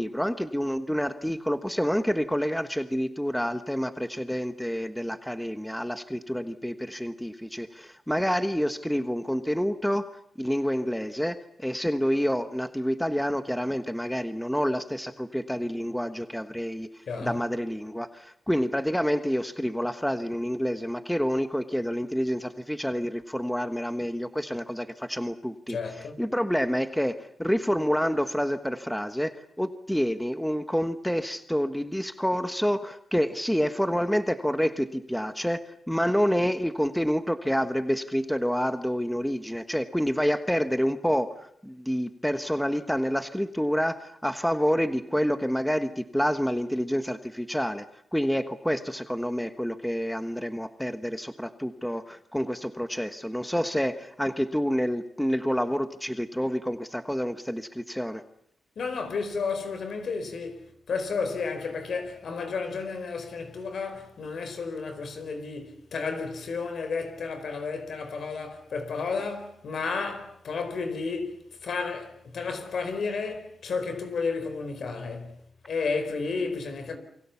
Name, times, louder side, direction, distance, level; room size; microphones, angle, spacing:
voice 1, 0.0-10.1 10.4-58.2, equal, ahead, 1.3 m, -28 dB
voice 2, 17.1-17.4 25.7-26.1 58.8-75.4 75.7-77.0, left 4 dB, 65° left, 4.6 m, -32 dB
29.0 x 23.5 x 7.2 m
cardioid pair, 105°, 0 cm